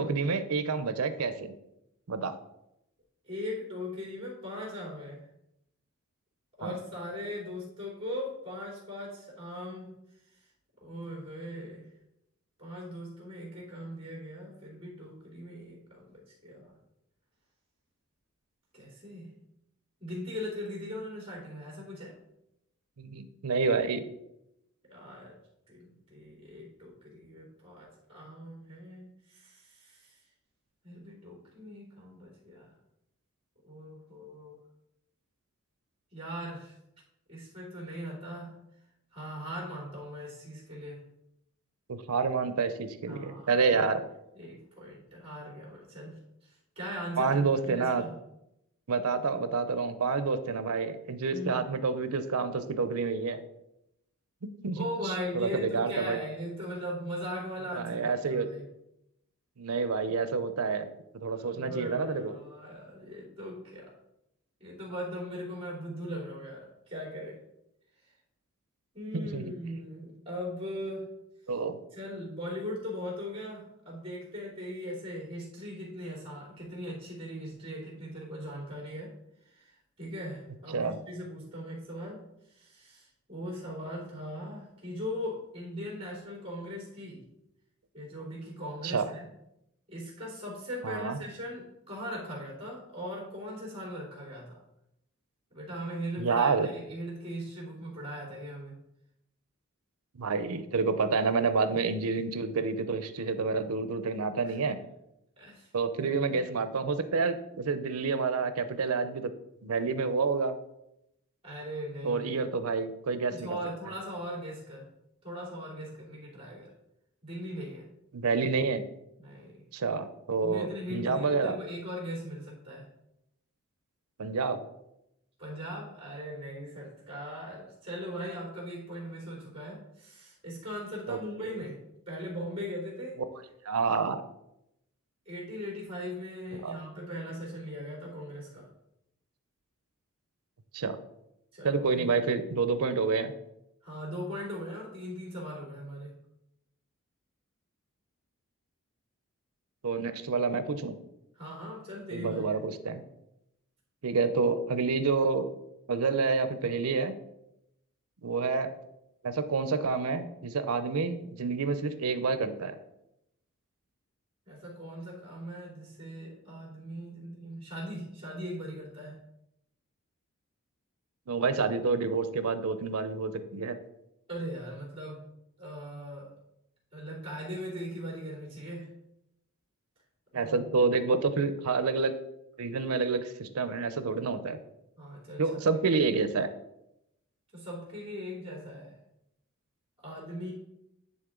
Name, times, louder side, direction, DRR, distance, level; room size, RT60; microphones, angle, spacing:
voice 1, 0.0-1.5 2.1-2.3 6.6-6.7 23.0-24.0 41.9-44.0 47.2-48.0 48.9-53.4 54.4-54.9 55.3-56.2 57.8-58.5 59.6-60.9 61.1-62.4 69.1-69.4 71.5-71.8 80.7-80.9 88.8-89.1 90.8-91.2 96.2-96.7 100.1-104.8 105.7-109.3 109.6-110.5 112.0-113.5 118.1-118.8 119.7-121.6 124.2-124.6 131.1-131.6 133.6-134.2 136.6-136.8 140.7-141.0 141.6-143.3 149.8-150.9 152.1-153.0 154.0-155.5 155.9-157.1 158.2-158.7 159.2-162.8 171.3-173.8 180.3-182.1 182.6-184.6 185.4-186.5, right 4 dB, 85° right, 11 dB, 0.6 m, -28 dB
voice 2, 3.2-5.2 6.6-9.9 10.8-11.9 12.6-16.7 18.7-19.3 20.0-22.2 24.9-25.4 25.7-30.2 30.8-32.7 33.6-34.6 36.1-36.8 37.3-38.6 39.1-41.0 43.1-43.9 44.3-48.1 51.3-51.7 54.8-58.6 61.3-63.9 64.6-67.4 68.9-71.1 71.9-79.1 79.4-87.2 87.9-89.3 89.9-94.6 95.5-98.8 104.4-104.7 105.4-105.7 106.0-106.4 111.4-112.4 113.3-114.9 115.2-116.7 117.2-117.9 119.2-119.7 120.4-122.9 125.4-131.8 132.1-133.2 135.2-138.7 141.5-142.1 143.8-146.1 151.3-152.6 164.5-169.2 174.3-175.2 175.6-176.3 176.9-178.9 180.3-180.7 185.0-186.1 187.5-189.0 190.0-190.5, equal, 25° right, -4 dB, 2.9 m, -40 dB
9.9 x 4.1 x 3.7 m, 0.82 s
head